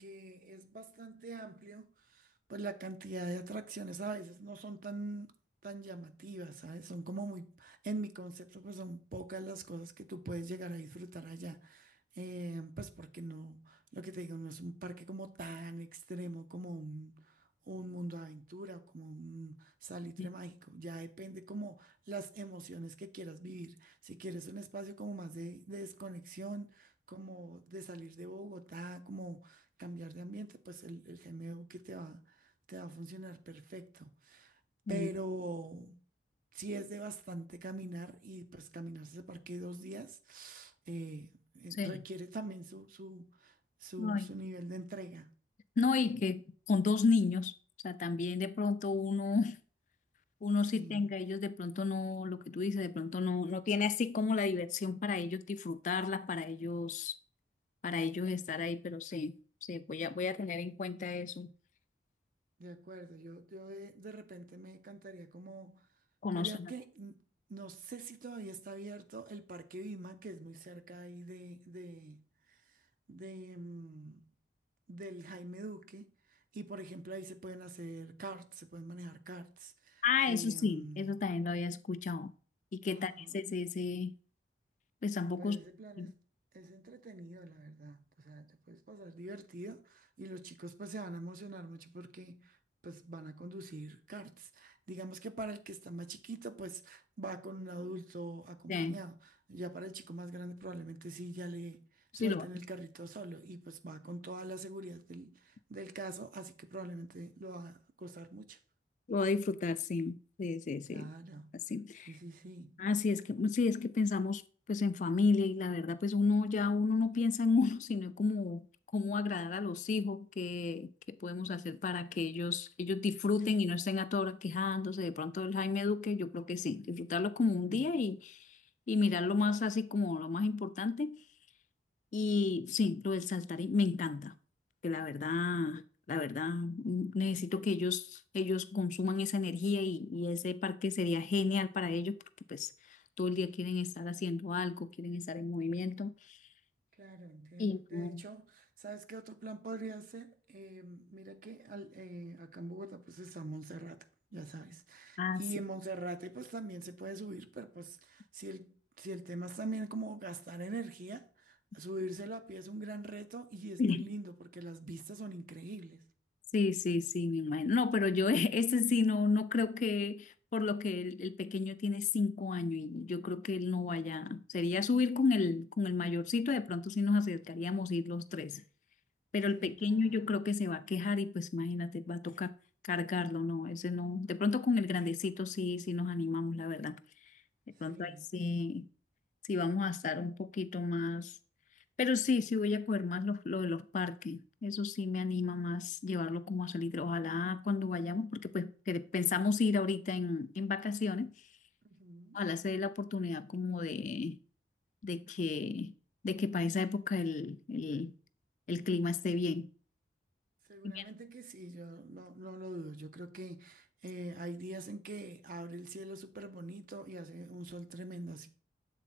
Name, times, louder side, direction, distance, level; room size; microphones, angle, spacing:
voice 1, 0.0-5.3 5.6-17.3 17.7-34.5 34.9-36.0 36.5-43.5 43.8-45.3 50.7-51.1 62.6-65.8 66.4-67.2 67.5-72.3 73.1-74.3 74.9-76.1 76.5-81.2 82.9-83.4 85.4-86.2 86.5-92.6 92.8-99.2 99.5-101.8 102.1-108.6 110.9-111.6 112.1-112.8 127.5-128.0 147.0-154.0 154.3-166.1 179.6-180.4 187.9-188.3 201.9-202.4 210.7-218.6, right 2 dB, 50° right, 0.5 m, -44 dB
voice 2, 41.7-42.0 44.0-44.3 45.8-46.4 46.7-47.5 47.8-49.6 50.4-57.2 57.8-59.3 59.7-61.5 66.2-66.7 80.0-82.3 82.7-84.1 85.0-85.6 86.0-86.1 98.7-99.0 102.2-102.5 109.1-111.1 111.7-112.1 112.8-114.4 114.7-118.7 118.9-128.5 128.9-131.2 132.1-134.3 134.8-142.2 142.5-142.7 143.2-146.4 147.6-148.2 155.2-155.5 163.8-164.1 166.5-178.6 179.3-182.5 182.9-187.0 187.8-188.9 189.5-191.3 192.0-201.3 202.3-204.4 205.0-205.9 206.2-208.1 208.7-209.7 210.8-211.0, left 4 dB, 45° left, 0.3 m, -32 dB
7.2 x 4.0 x 4.2 m
head